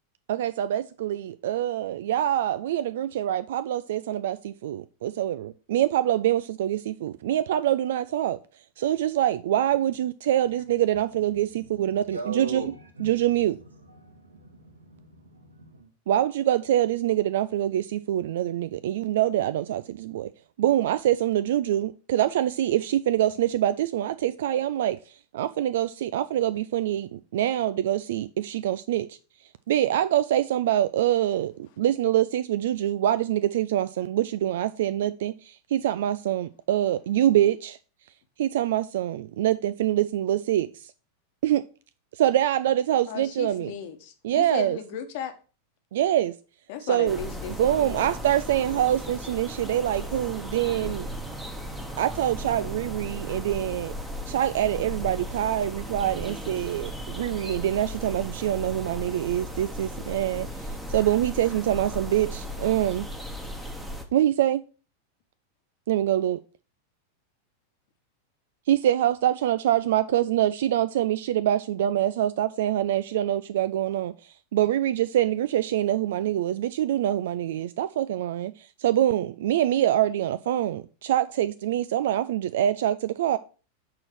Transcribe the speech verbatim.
Okay, so basically, uh, y'all, we in the group chat, right? Pablo said something about seafood whatsoever. Me and Pablo Ben was supposed to go get seafood. Me and Pablo do not talk. So it's just like, why would you tell this nigga that I'm finna go get seafood with another Yo. Juju? Juju mute. Why would you go tell this nigga that I'm finna go get seafood with another nigga? And you know that I don't talk to this boy. Boom, I said something to Juju, because I'm trying to see if she finna go snitch about this one. I text Kaya, I'm like, I'm finna go see, I'm finna go be funny now to go see if she gonna snitch. Bitch, I go say something about, uh, listen to Lil Six with Juju. Why this nigga text about some, what you doing? I said nothing. He talking about some, uh, you bitch. He talking about some, nothing, finna listen to Lil Six. So now I know this whole snitching oh, on me. Snitched. Yes. You said in the group chat? Yes. That's so, boom, I start saying hoes snitching and shit. They like, who? Then I told Chalk Riri, and then Chalk added everybody. Kai replied and said Riri, and then now she talking about she don't know who my nigga is. This, this, and that. So boom, he texted me talking about some bitch. Um, what he say? Let me go look. He said, ho, stop trying to charge my cousin up. She don't tell me shit about you, dumbass ho. Stop saying her name. She don't know what you got going on. But Riri just said in the group chat she ain't know who my nigga was. Bitch, you do know who my nigga is. Stop fucking lying. So boom, me and Mia already on the phone. Chalk texted me, so I'm like, I'm finna just add Chalk to the call.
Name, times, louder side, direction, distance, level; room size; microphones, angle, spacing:
voice 1, 0.3-8.4 8.8-12.7 13.0-13.6 16.1-20.3 20.6-29.2 29.7-37.8 38.4-40.9 41.4-41.6 42.1-43.7 44.2-44.8 45.9-46.3 46.8-47.2 47.6-51.1 52.0-53.9 54.3-63.1 64.1-64.6 65.9-66.4 68.7-83.4, right 12 dB, 55° right, 0.3 m, -25 dB
voice 2, 11.5-15.9, right 3 dB, 75° right, 1.4 m, -41 dB
voice 3, 43.1-45.3 46.7-47.5 47.8-48.1, left 9 dB, 50° left, 1.1 m, -36 dB
sound 1, 47.1-64.0, equal, 5° right, 1.2 m, -36 dB
6.1 x 4.6 x 5.9 m
figure-of-eight pair, 90°, 0 cm